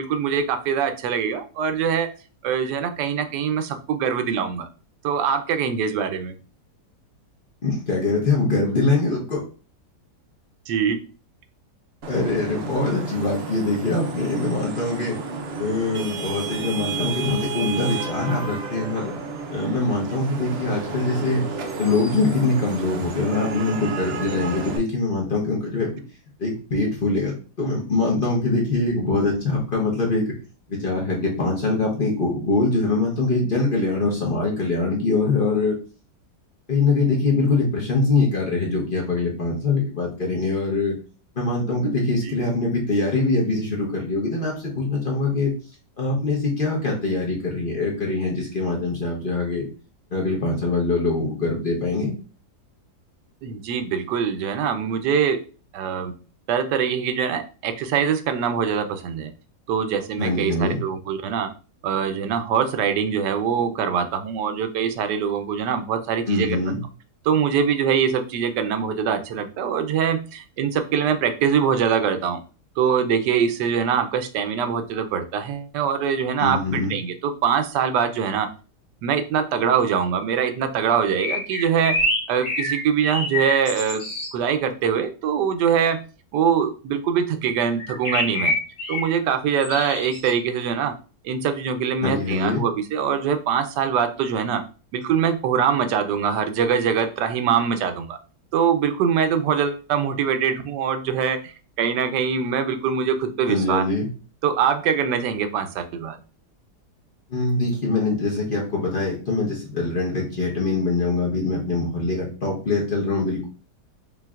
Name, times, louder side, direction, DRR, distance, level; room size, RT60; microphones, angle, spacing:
voice 1, 0.0-2.1 2.4-4.7 5.0-6.3 10.7-11.0 53.4-55.4 55.7-56.1 56.5-59.3 59.7-61.5 61.8-66.6 67.2-72.4 72.8-78.5 79.0-84.0 84.3-86.0 86.3-88.6 88.9-91.0 91.2-94.6 94.9-98.2 98.5-103.8 104.4-106.2, right 7 dB, 85° right, 8 dB, 1.2 m, -23 dB
voice 2, 7.6-9.4 12.1-15.1 15.5-19.1 19.5-21.4 21.8-25.9 26.4-30.2 30.7-35.8 36.7-40.9 41.4-45.5 46.0-49.7 50.1-52.1 60.2-60.8 66.3-66.8 76.4-76.9 92.0-92.6 103.5-104.1 107.3-113.5, left 3 dB, 40° left, -3 dB, 0.9 m, -23 dB
Vehicle horn car horn honking / Traffic noise roadway noise, 12.0-24.8, right 4 dB, 65° right, 0.6 m, -32 dB
sound 1, 81.2-84.3 87.8-89.1 89.6-90.3, left 1 dB, 60° left, 1.5 m, -26 dB
5.0 x 2.8 x 2.4 m, 0.36 s
omnidirectional pair, 1.8 m